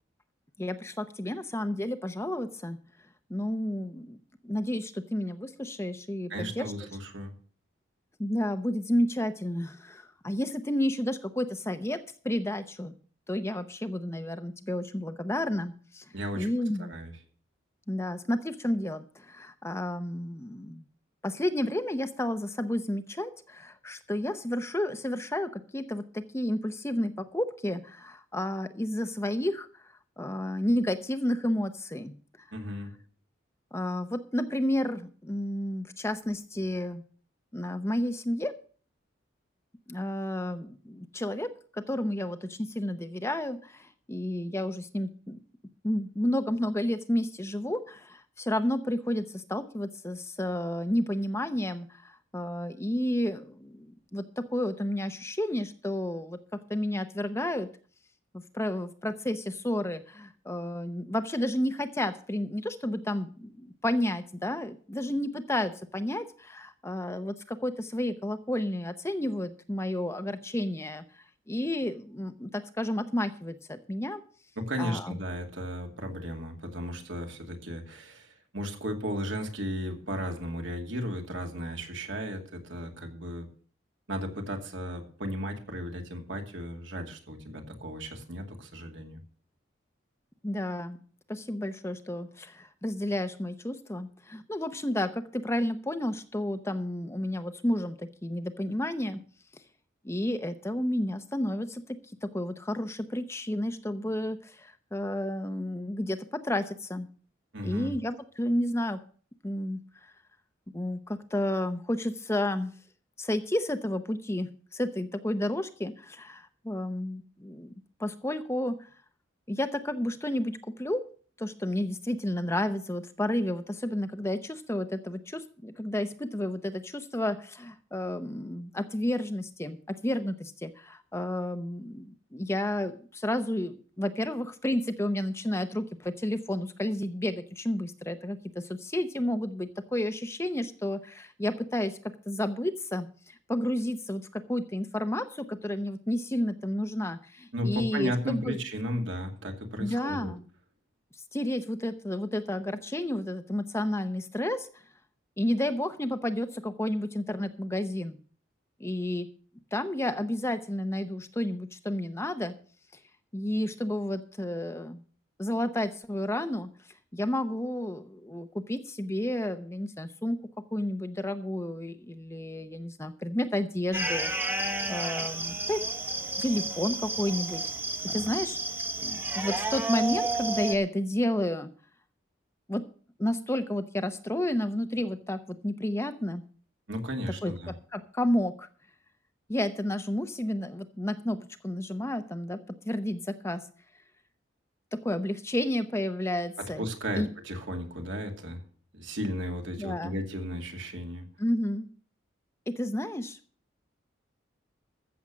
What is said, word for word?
Я пришла к тебе на самом деле пожаловаться. Ну, надеюсь, что ты меня выслушаешь и Конечно, поддержишь. выслушаю. Да, будет замечательно. А если ты мне еще дашь какой-то совет в придачу, то я вообще буду, наверно, тебе очень благодарна. Я очень И постараюсь. да, смотри, в чём дело. Ам, последнее время я стала за собой замечать, что я совершу совершаю какие-то вот такие импульсивные покупки, а, из-за своих, а, негативных эмоций. Мгм. А, вот, например, м, в частности, на в моей семье а, человек, которому я вот очень сильно доверяю, и я уже с ним м м много-много лет вместе живу, всё равно приходится сталкиваться с, а, непониманием. А, и вот такое вот у меня ощущение, что вот как-то меня отвергают в про в процессе ссоры. А, вообще даже не хотят в прин не то чтобы там понять, да, даже не пытаются понять, а, вот с какой-то своей колокольни оценивают моё огорчение и, м, так скажем, отмахиваются от меня. Ну, конечно, А да, это проблема, потому что всё-таки мужской пол и женский по-разному реагирует, разное ощущает. Это как бы надо пытаться понимать, проявлять эмпатию. Жаль, что у тебя такого щас нету, к сожалению. Да, спасибо большое, что разделяешь мои чувства. Ну, в общем, да, как ты правильно понял, что там у меня вот с мужем такие недопонимания, и это у меня становится таки такой вот хорошей причиной, чтобы, эм, где-то потратиться. И Мгм. я вот не знаю, м, м, как-то хочется сойти с этого пути, с этой такой дорожки, ам, поскольку я-то как бы что-нибудь куплю, то, что мне действительно нравится, вот в порыве, вот особенно когда я чувствую вот это вот чувс когда испытываю вот это чувство, ам, отверженности отвергнутости, ам, я сразу, во-первых, в принципе, у меня начинают руки по телефону скользить, бегать очень быстро. Это какие-то соцсети могут быть. Такое ощущение, что я пытаюсь как-то забыться, погрузиться вот в какую-то информацию, которая мне вот не сильно там нужна. Ну, по И понятным чтобы причинам, да, так и происходит. Да, стереть вот это вот это огорчение, вот этот эмоциональный стресс, и не дай бог мне попадется какой-нибудь интернет-магазин. И там я обязательно найду что-нибудь, что мне надо. И чтобы вот, э, залатать свою рану, я могу купить себе, я не знаю, сумку какую-нибудь дорогую или, я не знаю, предмет одежды, ам, т телефон какой-нибудь. И ты знаешь, вот в тот момент, когда я это делаю, вот настолько вот я расстроена, внутри вот так вот неприятно, Ну, конечно, такой да. как как комок. Я это нажму себе на вот на кнопочку нажимаю там, да, "Подтвердить заказ". Такое облегчение появляется Отпускает и потихоньку, да, это сильные вот эти вот Да. негативные ощущения. Мгм. И ты знаешь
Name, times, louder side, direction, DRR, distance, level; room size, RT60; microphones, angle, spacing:
voice 1, 0.6-2.8 3.3-4.2 4.4-6.7 8.2-12.9 13.3-16.0 16.3-16.9 17.9-20.8 21.2-29.8 30.2-32.1 33.7-37.0 37.5-38.6 39.9-45.4 45.8-57.7 58.3-71.0 71.5-74.2 74.8-75.2 90.4-91.0 91.3-99.2 100.0-107.1 107.6-109.0 109.4-110.1 110.7-112.7 113.2-117.7 118.0-118.9 119.5-121.0 121.4-148.6 149.8-150.4 151.3-154.7 155.4-158.2 158.8-159.3 159.7-162.5 163.3-165.0 165.4-166.7 167.1-170.4 170.7-175.8 176.4-177.6 178.1-178.6 179.3-181.7 182.7-182.8 183.2-186.4 187.4-188.7 189.5-191.4 191.6-192.6 192.9-193.6 194.9-196.9 197.2-197.3 199.8-200.2 201.4-201.9 202.7-203.4, left 1 dB, 15° left, 9 dB, 0.7 m, -31 dB
voice 2, 6.3-7.3 16.1-16.5 16.9-17.1 32.5-33.0 74.6-83.5 84.1-89.2 107.5-108.0 147.5-150.3 186.9-187.7 196.8-198.6 198.9-201.3, equal, 75° right, 3 dB, 2.5 m, -35 dB
sound 1, 173.9-180.8, right 2 dB, 10° right, 1.0 m, -31 dB
14.5 x 7.2 x 6.3 m, 0.43 s
head